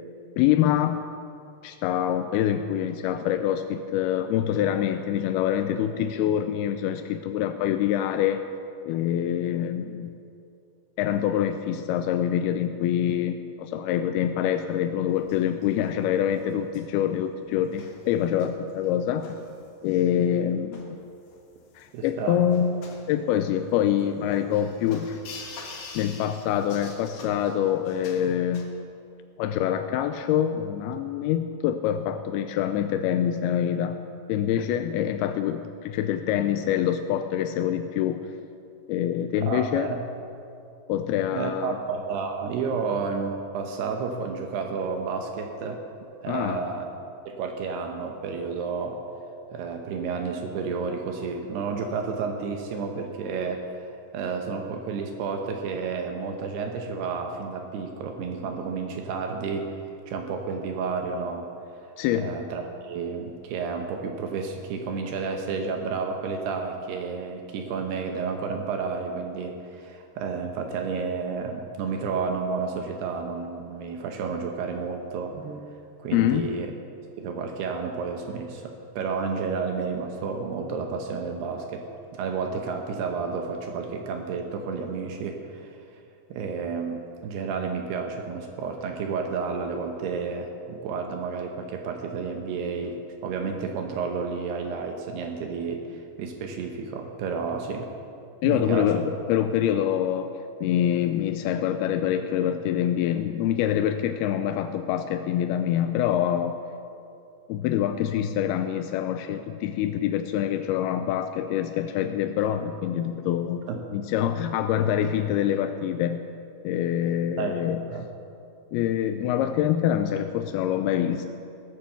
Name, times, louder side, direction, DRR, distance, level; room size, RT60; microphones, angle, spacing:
voice 1, 0.4-1.0 1.6-8.4 8.9-10.1 11.0-19.4 19.8-21.0 21.8-22.7 23.1-25.2 26.0-28.7 29.4-34.0 34.3-38.2 38.9-39.9 40.9-41.8 46.3-46.6 62.0-62.3 76.1-76.5 98.4-100.3 100.6-106.6 107.5-116.2 116.6-117.9 118.7-121.3, left 10 dB, 85° left, 7 dB, 2.3 m, -25 dB
sound 1, 14.5-28.6, left 4 dB, 60° left, 2.8 m, -47 dB
voice 2, 21.9-22.4 39.4-40.0 41.3-45.8 46.2-46.9 47.3-49.0 49.5-53.9 54.1-59.7 60.1-61.5 62.1-76.7 77.2-81.9 82.1-85.8 86.3-97.9 98.4-98.9 113.7-113.8 117.4-117.6 117.9-118.1, right 5 dB, 75° right, 4 dB, 2.9 m, -31 dB
18.5 x 9.0 x 7.1 m, 2.6 s
omnidirectional pair, 5.0 m